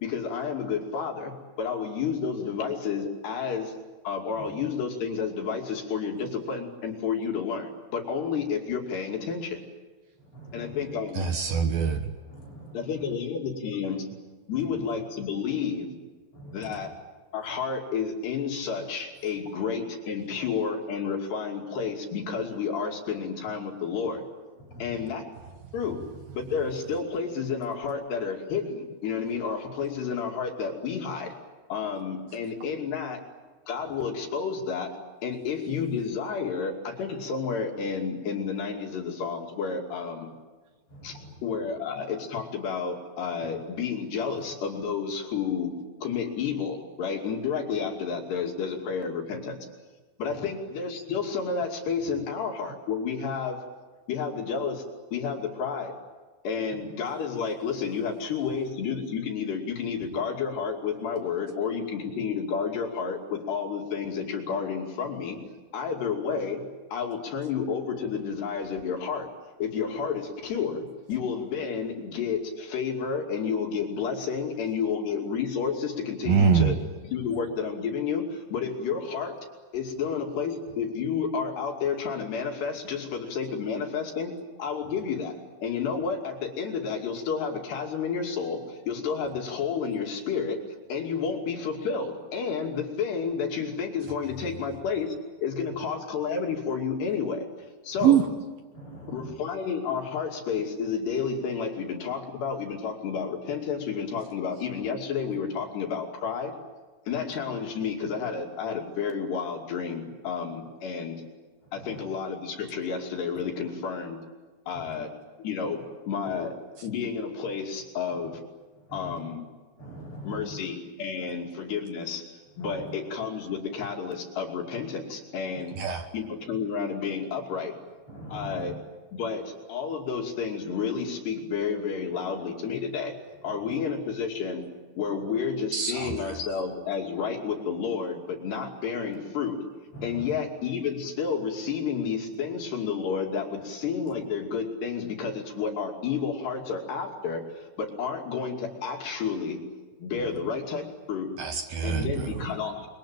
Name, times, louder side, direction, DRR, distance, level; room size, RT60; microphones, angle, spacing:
voice 1, 0.0-3.7 4.0-9.6 10.5-11.3 12.7-14.1 14.5-15.9 16.5-16.9 17.3-24.2 24.8-25.2 25.7-26.0 26.3-31.3 31.7-33.2 33.7-34.9 35.2-40.3 41.0-45.7 46.0-49.6 50.2-53.6 54.1-54.8 55.1-55.9 56.4-65.4 65.7-66.6 66.9-69.3 69.6-76.8 77.0-79.3 79.7-84.3 84.6-90.6 90.9-95.1 95.4-97.5 97.8-98.2 99.1-106.5 107.1-111.2 111.7-114.2 114.7-115.1 115.4-118.4 118.9-119.5 120.2-122.2 122.6-125.8 126.1-127.8 128.3-128.8 129.1-133.1 133.4-134.6 135.0-139.6 140.0-149.6 150.0-150.8 151.1-151.3 151.8-152.9, left 6 dB, 70° left, 1 dB, 4.7 m, -31 dB
voice 2, 10.3-10.8 12.3-12.8 16.3-16.8 24.6-25.1 40.9-41.3 50.3-50.5 98.7-99.3 111.8-112.0 114.7-114.8 118.9-119.2 119.8-120.5 122.7-122.9 128.1-128.6 139.9-140.3 150.2-150.4, equal, 35° left, 0 dB, 8.5 m, -42 dB
voice 3, 11.2-12.1 76.3-76.8 98.0-98.2 125.8-126.0 135.7-136.1 151.4-152.4, right 7 dB, 65° right, 6 dB, 2.7 m, -23 dB
29.5 x 23.0 x 8.8 m, 1.3 s
omnidirectional pair, 5.1 m